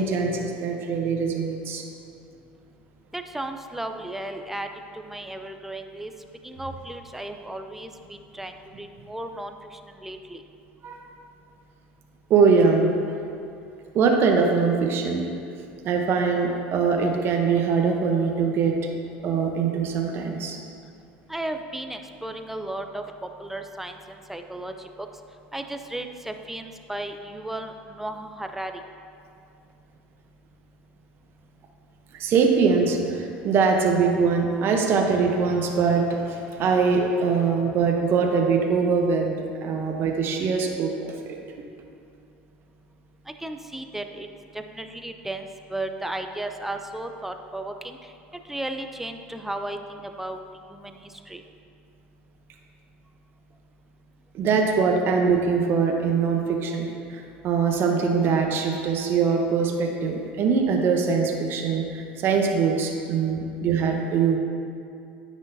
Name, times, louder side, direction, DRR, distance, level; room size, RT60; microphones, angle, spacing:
voice 1, 0.0-1.8 10.8-11.0 12.3-12.9 13.9-15.2 15.8-18.8 19.2-20.6 32.1-41.1 54.3-64.4, right 5 dB, 50° right, 2 dB, 0.8 m, -22 dB
voice 2, 3.1-4.7 4.9-6.1 6.4-10.4 21.3-23.0 23.4-24.7 25.0-25.1 25.5-28.8 43.4-44.3 44.5-48.1 48.5-50.4 50.7-50.9 51.3-51.4, right 1 dB, 5° right, 6 dB, 0.5 m, -34 dB
9.4 x 6.3 x 2.7 m, 2.5 s
supercardioid pair, 95°, 5 cm